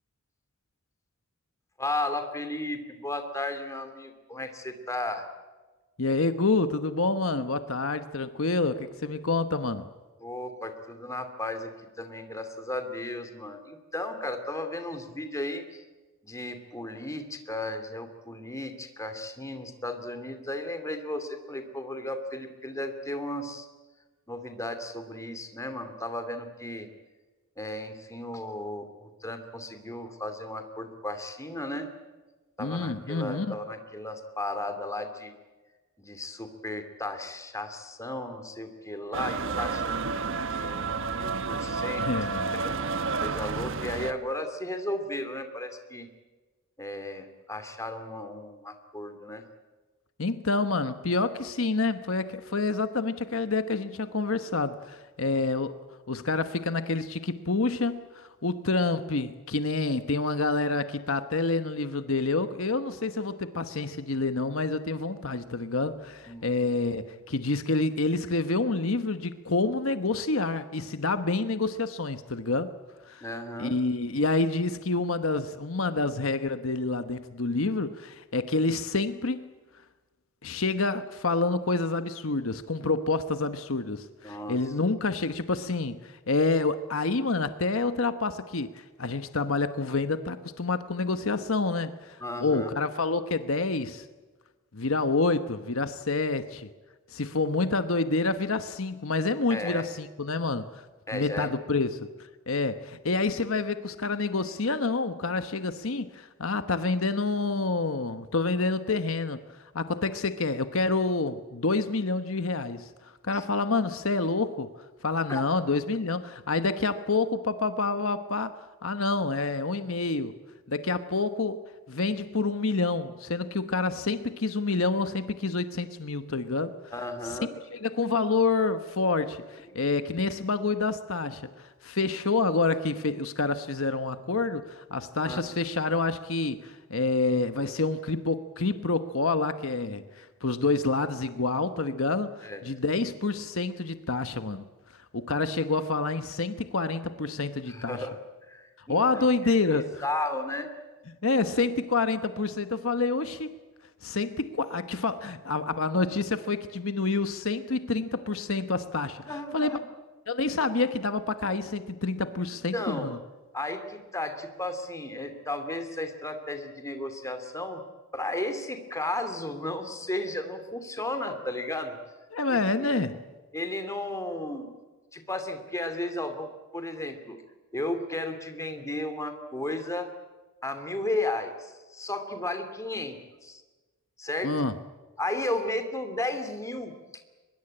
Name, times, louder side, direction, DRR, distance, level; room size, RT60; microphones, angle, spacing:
voice 1, 1.8-5.3 10.2-11.7 12.0-15.8 16.2-23.7 24.3-26.9 27.6-31.9 32.6-35.3 36.0-40.0 40.5-42.0 42.5-42.7 43.2-46.1 46.8-49.4 55.3-55.4 66.3-66.6 73.2-73.8 84.2-84.6 92.2-92.7 99.5-99.8 101.1-101.6 113.3-113.4 115.3-115.4 126.9-127.5 129.7-129.8 135.3-135.4 142.4-142.6 147.7-148.2 148.5-150.7 159.2-159.8 162.7-163.1 163.5-167.8 168.1-172.0 172.5-172.9 173.5-174.7 175.1-177.4 177.7-180.1 180.6-183.6 184.2-184.5 185.2-186.9, left 1 dB, 15° left, 7 dB, 2.7 m, -34 dB
voice 2, 6.0-9.8 32.6-33.6 42.0-42.6 50.2-55.8 56.1-72.7 73.1-73.2 73.6-79.5 80.4-94.1 94.7-96.7 97.1-100.8 101.1-102.1 102.5-109.4 109.7-112.9 113.2-114.7 115.0-118.5 118.8-120.3 120.7-121.6 121.9-126.9 127.3-127.4 127.7-144.6 145.1-148.0 148.9-150.0 151.2-153.5 154.0-159.8 160.3-163.2 172.3-173.2 184.4-184.7, left 3 dB, 65° left, 11 dB, 1.1 m, -28 dB
sound 1, 39.1-44.1, right 4 dB, 60° right, 1.2 m, -30 dB
23.5 x 21.5 x 8.8 m, 1.2 s
head